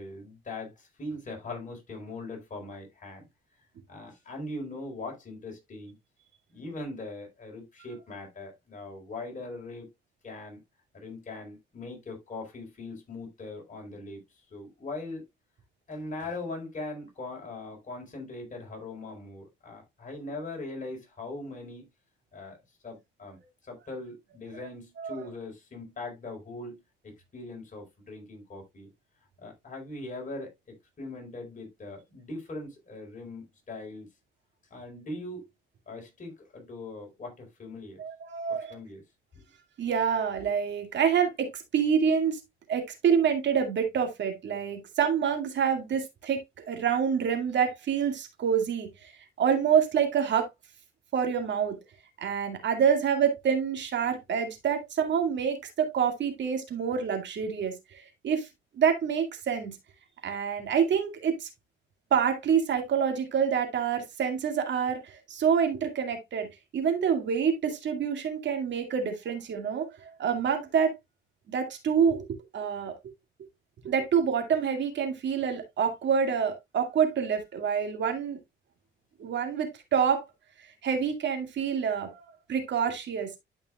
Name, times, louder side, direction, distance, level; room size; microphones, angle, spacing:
voice 1, 0.0-3.3 3.9-6.0 6.5-9.9 10.2-10.6 10.9-14.2 14.5-15.2 15.9-21.8 22.3-22.6 22.8-23.4 23.6-26.8 27.0-28.9 29.4-30.5 31.0-34.1 34.7-35.5 35.9-38.0 38.7-39.0 39.3-39.4, left 2 dB, 40° left, 4.7 m, -40 dB
voice 2, 38.0-38.8 39.8-42.4 42.7-49.1 49.4-50.5 51.1-51.8 52.2-58.5 58.8-59.8 60.2-61.5 62.1-66.5 66.7-70.9 71.5-72.3 72.5-72.9 73.8-78.4 79.2-80.2 80.8-83.3, right 7 dB, 65° right, 2.2 m, -27 dB
12.0 x 5.4 x 2.4 m
cardioid pair, 90°, 20 cm